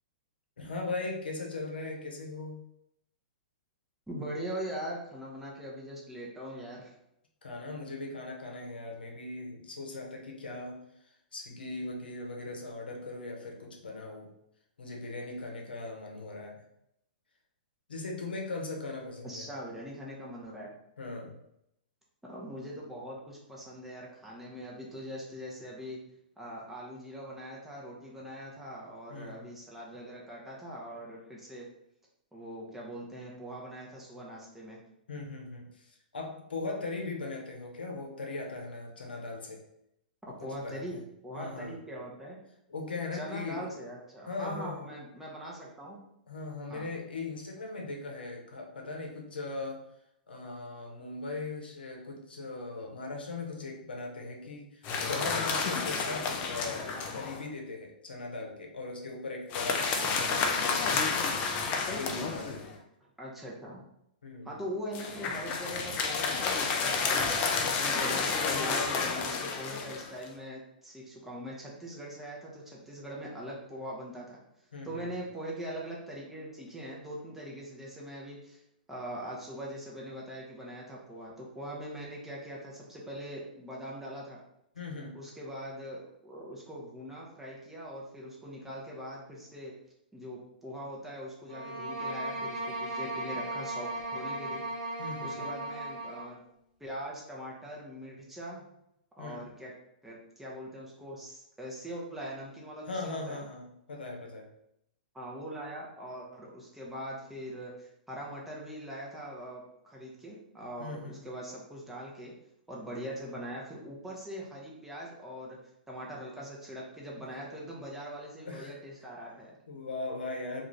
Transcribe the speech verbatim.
हाँ भाई, कैसा चल रहा है? कैसे हो? बढ़िया हो यार। खाना बना के अभी जस्ट लेटा हूँ यार। खाना, मुझे भी खाना खाना है यार। मैं भी सोच रहा था कि क्या स्विगी वगैरह वगैरह से ऑर्डर करूँ या फिर कुछ बनाऊँ। मुझे बिरयानी खाने का मन हो रहा है। जैसे तुम्हें कौन सा खाना पसंद है? अच्छा, बिरयानी खाने का मन हो रहा है। हाँ। अ, मुझे तो बहुत कुछ पसंद है यार खाने में। अभी तो जस्ट जैसे अभी अ, आलू जीरा बनाया था, रोटी बनाया था, और हम्म। अभी सलाद वगैरह काटा था, और फिर से वो क्या बोलते हैं, पोहा बनाया था सुबह नाश्ते में। हम्म। हम्म। हम्म। आप पोहा तरी भी बनाते हो क्या? वो तरी आता है ना चना दाल से? और वो कुछ पोहा तरी। बनाते हैं? पोहा हाँ हाँ। तरी क्या होता है? वो क्या है ना कि चना दाल से? अच्छा, हाँ हाँ हाँ, हाँ मैं मैं बना सकता हूँ। हाँ हाँ, हाँ। मैंने ये इंस्टाग्राम में देखा है। खा- पता नहीं, कुछ अ, अ, मुंबई से कुछ अ, महाराष्ट्र में कुछ एक बनाते हैं कि पोहा के साथ उसके साथ अ, तरी भी देते हैं चना दाल के, और उसके ऊपर एक प्याज वो भी देते हैं। अच्छा अच्छा। हम्म। हाँ, तो हम्म। वो है ना कि हर जगह का पोहा होता है ना अलग अलग। जैसे यहाँ पे यहाँ के पोहे का स्टाइल मैं सीख चुका हूँ। मैं छत्तीसगढ़ से आया था, तो छत्तीसगढ़ में अलग पोहा बनता था। हम्म। तो मैंने हम्म। पोहे के अलग अलग तरीके सीखे हैं, दो तीन तरीके से। जैसे मैं अभी अ, आज सुबह जैसे मैंने बताया कि बनाया था पोहा, तो पोहा में मैंने क्या किया था, सबसे पहले बादाम डाला था। हम्म। हम्म। उसके बाद अ, उसको भूना, फ्राई किया, और फिर उसको निकाल के बाहर फिर से जो पोहा होता है उसको जाके धुल के लाया, फिर उसको कुछ देर के लिए रखा सॉफ्ट होने के लिए। हम्म। हम्म। उसके बाद में अ, प्याज, टमाटर, मिर्चा, हम्म। और क्या कर, क्या बोलते हैं उसको, स- अ, सेव लाया, नमकीन वाला जो हाँ सेव हाँ होता है हाँ ना। हाँ, पता है पता है। हाँ, वो लाया। और उसके बाद फिर हरा मटर भी लाया था अ, खरीद के। हम्म। और हम्म। उसके बाद सब कुछ डाल के और बढ़िया से बनाया। फिर ऊपर से हरी प्याज और टमाटर हल्का सा छिड़क के जब बनाया, तो एकदम बाजार वाले से भी बढ़िया टेस्ट आ रहा था यार। वाह वाह यार।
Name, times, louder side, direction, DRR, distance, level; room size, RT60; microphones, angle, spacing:
voice 1, 0.6-2.6 7.4-10.8 11.3-14.3 14.8-16.6 17.9-19.5 21.0-21.4 29.1-29.5 35.1-39.6 40.3-40.4 40.6-41.0 41.4-41.7 42.7-43.7 44.3-44.9 46.3-49.8 50.3-61.3 61.9-62.7 64.2-64.6 67.8-68.2 74.7-75.1 84.7-85.1 95.0-95.6 99.2-99.5 102.9-104.5 110.8-111.4 118.4-118.8 119.7-120.7, left 3 dB, 85° left, 1 dB, 0.7 m, -39 dB
voice 2, 4.1-6.9 19.2-20.7 22.2-26.0 26.4-31.7 32.3-34.8 40.4-41.0 41.2-42.4 43.1-46.0 46.7-46.9 60.0-60.1 63.2-63.8 64.4-74.4 74.8-78.6 78.9-84.4 85.1-89.7 90.1-94.6 95.2-96.4 96.8-98.6 99.2-99.7 100.0-103.5 105.1-112.3 112.7-115.6 115.9-119.5, equal, 5° right, -4 dB, 0.7 m, -42 dB
sound 1, 54.8-57.4 59.5-62.7 64.9-70.3, left 5 dB, 35° left, 0.4 m, -30 dB
sound 2, 91.5-96.3, right 1 dB, 60° right, 0.7 m, -36 dB
2.4 x 2.4 x 3.1 m, 0.79 s
hypercardioid pair, 120°, 5 cm